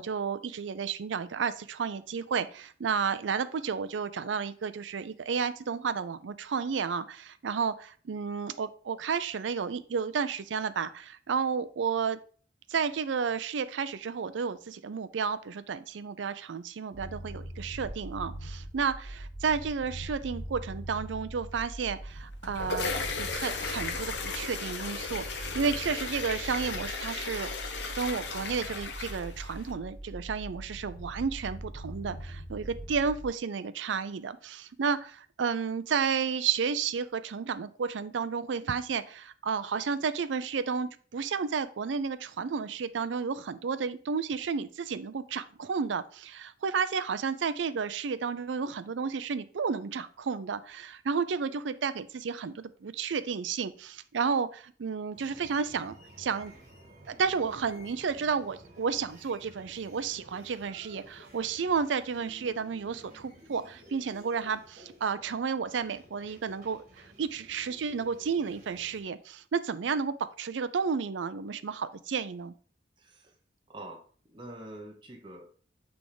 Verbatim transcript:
就一直也在寻找一个二次创业机会。那来了不久，我就找到了一个就是一个 A I 自动化的网络创业啊。然后，嗯，我我开始了有一有一段时间了吧。然后我在这个事业开始之后，我都有自己的目标，比如说短期目标、长期目标都会有一个设定啊。那在这个设定过程当中，就发现，呃，有很很多的不确定因素，因为确实这个商业模式它是跟我国内的这个这个传统的这个商业模式是完全不同的，有一个颠覆性的一个差异的。那嗯，在学习和成长的过程当中，会发现，哦，好像在这份事业当中，不像在国内那个传统的事业当中，有很多的东西是你自己能够掌控的。会发现好像在这个事业当中有很多东西是你不能掌控的，然后这个就会带给自己很多的不确定性，然后嗯，就是非常想想。呃但是我很明确的知道我我想做这份事业，我喜欢这份事业，我希望在这份事业当中有所突破，并且能够让它呃成为我在美国的一个能够一直持续能够经营的一份事业。那怎么样能够保持这个动力呢？有没有什么好的建议呢？哦，那这个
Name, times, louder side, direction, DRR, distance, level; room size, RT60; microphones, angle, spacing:
voice 1, 0.0-12.2 12.7-56.5 57.1-66.8 67.2-72.5, right 6 dB, 80° right, 14 dB, 0.4 m, -32 dB
sound 1, 16.9-33.3, right 1 dB, 20° left, 3.3 m, -42 dB
sound 2, 22.2-29.7, left 4 dB, 65° left, 0.9 m, -36 dB
sound 3, 55.1-69.0, right 1 dB, 45° right, 1.7 m, -53 dB
voice 2, 73.0-73.3 73.7-75.5, right 1 dB, 25° right, 1 dB, 0.9 m, -46 dB
6.2 x 3.5 x 4.8 m, 0.43 s
head